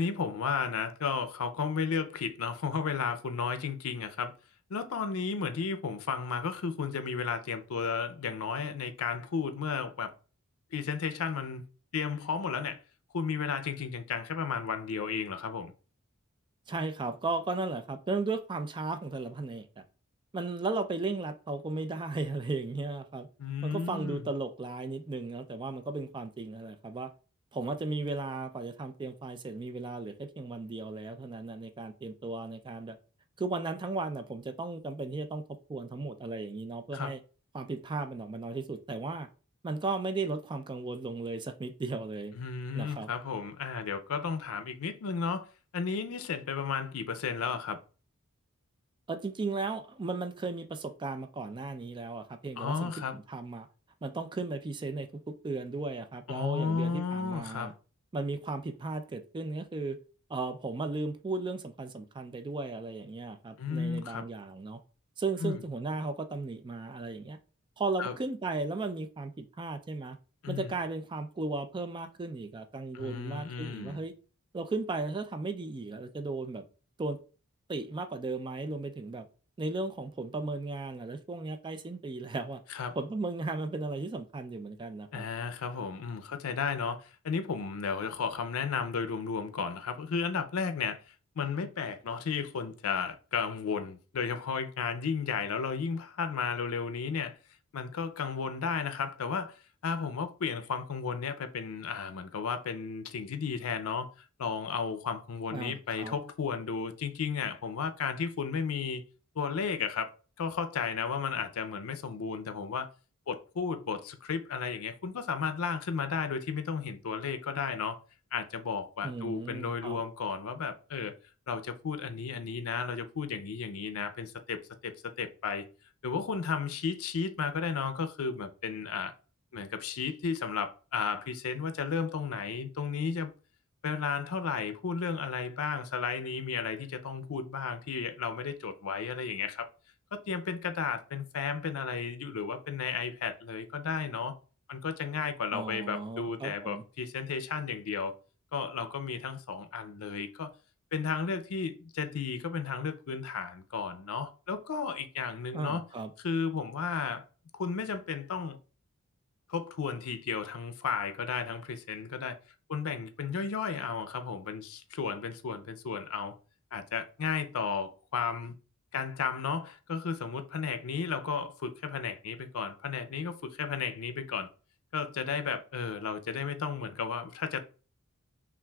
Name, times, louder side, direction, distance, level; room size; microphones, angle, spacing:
voice 1, 0.0-4.3 4.7-10.1 10.7-11.6 11.9-12.8 13.1-15.7 23.4-24.3 36.9-37.1 42.3-45.5 45.7-47.8 52.6-53.2 56.3-57.7 63.6-64.3 65.4-65.6 68.0-68.1 70.4-70.7 72.9-74.0 82.7-83.0 85.1-97.4 97.7-109.0 109.4-110.1 110.4-112.9 113.3-118.0 118.3-121.1 121.5-125.7 126.0-129.1 129.5-133.3 133.8-139.6 140.1-144.3 144.7-148.1 148.5-150.5 150.9-155.8 156.2-157.2 157.5-158.6 159.5-162.4 162.7-166.3 166.7-168.6 168.9-174.5 174.9-177.6, left 6 dB, 85° left, 0.5 m, -33 dB
voice 2, 16.7-19.8 20.3-23.3 23.6-27.1 27.5-33.0 33.4-37.2 37.5-39.3 39.6-42.3 42.7-43.1 49.1-53.7 54.0-57.7 58.1-60.0 60.3-64.8 65.2-67.4 67.8-70.2 70.5-74.1 74.5-76.6 77.0-77.2 77.7-79.3 79.6-82.6 83.0-85.2 105.5-106.1 119.0-120.0 145.5-146.8 155.5-156.1, right 3 dB, 20° right, 0.3 m, -36 dB
5.7 x 2.4 x 2.3 m
head